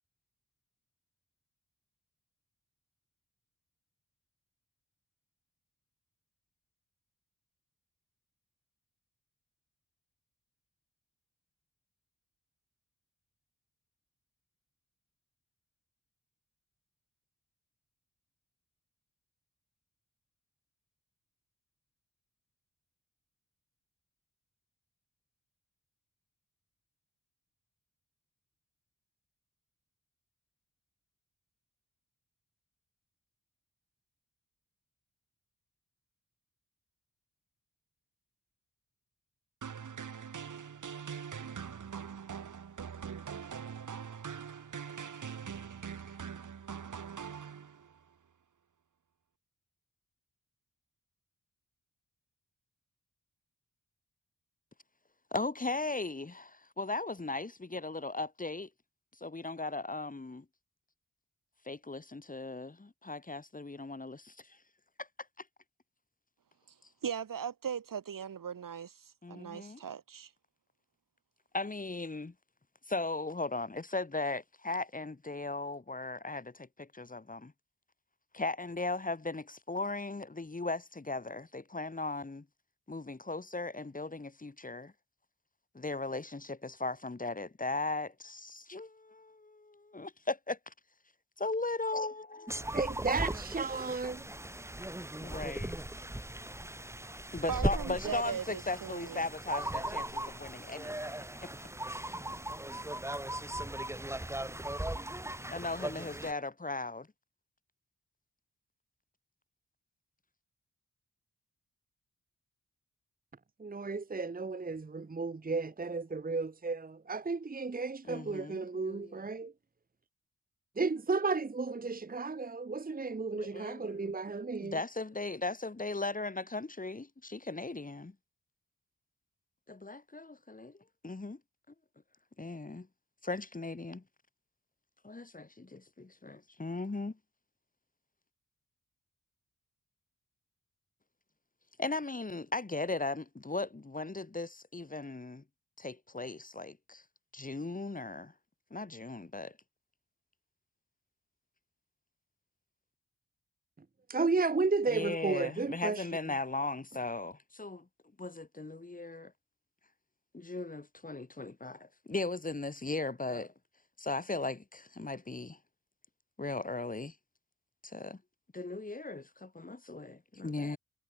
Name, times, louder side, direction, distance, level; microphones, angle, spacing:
sound 1, 39.6-48.0, right 7 dB, 65° right, 1.7 m, -43 dB
voice 1, 55.3-58.7 59.2-60.4 61.6-64.6 65.0-65.1 69.2-69.8 71.5-72.3 72.9-77.5 78.3-82.4 82.9-84.9 85.7-90.7 91.4-92.8 95.2-95.7 97.3-101.2 101.4-101.5 105.5-107.1 118.0-119.2 123.3-124.1 124.6-128.1 129.7-130.8 131.0-131.4 132.4-132.9 133.2-134.0 135.0-137.2 141.8-145.4 145.8-147.0 147.3-148.3 148.7-149.6 154.9-157.9 158.2-159.3 160.3-163.5 164.0-165.6 166.4-167.1 167.8-168.2 168.5-170.8, left 3 dB, 25° left, 1.7 m, -37 dB
voice 2, 67.0-70.3 97.5-99.3, right 7 dB, 80° right, 2.7 m, -39 dB
sound 2, 92.5-106.3, right 1 dB, 10° right, 1.3 m, -38 dB
voice 3, 92.7-94.3 113.6-119.5 120.8-124.8 154.1-156.0, right 4 dB, 25° right, 1.0 m, -33 dB
cardioid pair, 70°, 32 cm